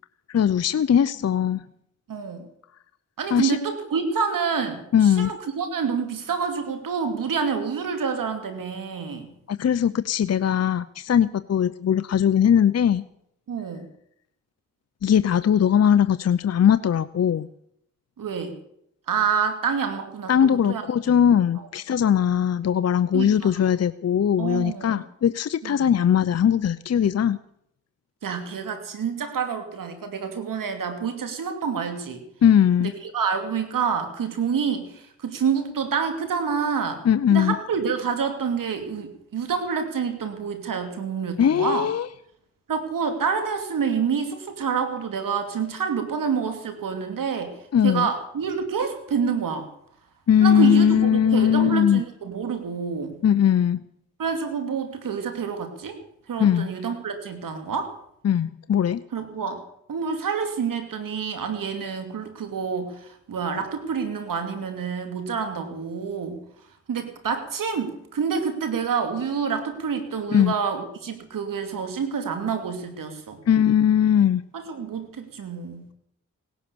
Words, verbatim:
그래가지고 심긴 했어. 어. 아니 한 근데 십, 또 보이차는 음. 심으면 그거는 너무 비싸가지고 또 물이 아니라 우유를 줘야 잘한다며. 아, 그래서 그치. 내가 비싸니까 또 이렇게 몰래 가져오긴 했는데, 어. 이게 나도 너가 말한 것처럼 좀 안 맞더라고. 왜? 아, 땅이 안 맞구나. 또 땅도 그 토양. 그렇고 좀 비싸잖아. 너가 말한 거 우유도 그니까. 줘야 되고, 어. 이러니까 왜 수지 타산이 안 맞아, 한국에서 키우기가. 야, 걔가 진짜 까다롭더라니까. 내가 저번에 나 보이차 심었던 거 알지? 근데 음, 걔가 알고 보니까 그 종이 그 중국도 땅이 크잖아. 음, 근데 음. 하필 내가 가져왔던 게 유- 유당불내증 있던 보이차 종류였던 거야. 에? 그래갖고 다른 애였으면 이미 쑥쑥 자라고도 내가 지금 차를 몇 번을 먹었을 거였는데 응. 걔가 우유를 계속 뱉는 거야. 난 그 이유도 모르고 걔 유당불내증 음, 있는 거 모르고. 음, 음, 그래가지고 뭐 어떻게 의사 데려갔지? 데려갔더니 음, 유당불내증 있다는 거야? 음. 뭐래? 그래갖고 어, 뭘 살릴 수 있냐 했더니 아니 얘는 글- 그거 뭐야 락토프리 있는 거 아니면은 못 자란다고. 근데 마침 근데 그때 내가 우유 락토프리 있던 음, 우유가 우리 집 그에서 싱크에서 안 나오고 있을 때였어. 음. 가지고 못했지 뭐.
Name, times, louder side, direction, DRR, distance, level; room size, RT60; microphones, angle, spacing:
voice 1, 0.3-1.6 3.3-3.6 4.9-5.3 9.5-13.0 15.0-17.5 20.3-27.4 32.4-32.9 37.0-37.6 41.4-42.1 47.7-48.1 50.3-52.0 53.2-53.8 56.4-56.7 58.2-59.0 70.3-70.5 73.5-74.4, left 9 dB, 50° left, 14 dB, 0.7 m, -20 dB
voice 2, 2.1-2.5 3.2-9.3 13.5-13.9 18.2-18.6 19.1-20.8 21.6-21.7 23.1-23.5 24.4-25.0 25.6-25.9 28.2-32.2 32.8-37.0 37.3-41.9 42.7-49.7 50.4-53.2 54.2-56.0 56.3-58.0 59.1-59.6 59.9-66.4 66.9-73.4 74.5-75.9, right 6 dB, 80° right, 7 dB, 2.7 m, -28 dB
17.5 x 11.5 x 6.9 m, 0.73 s
cardioid pair, 50°, 32 cm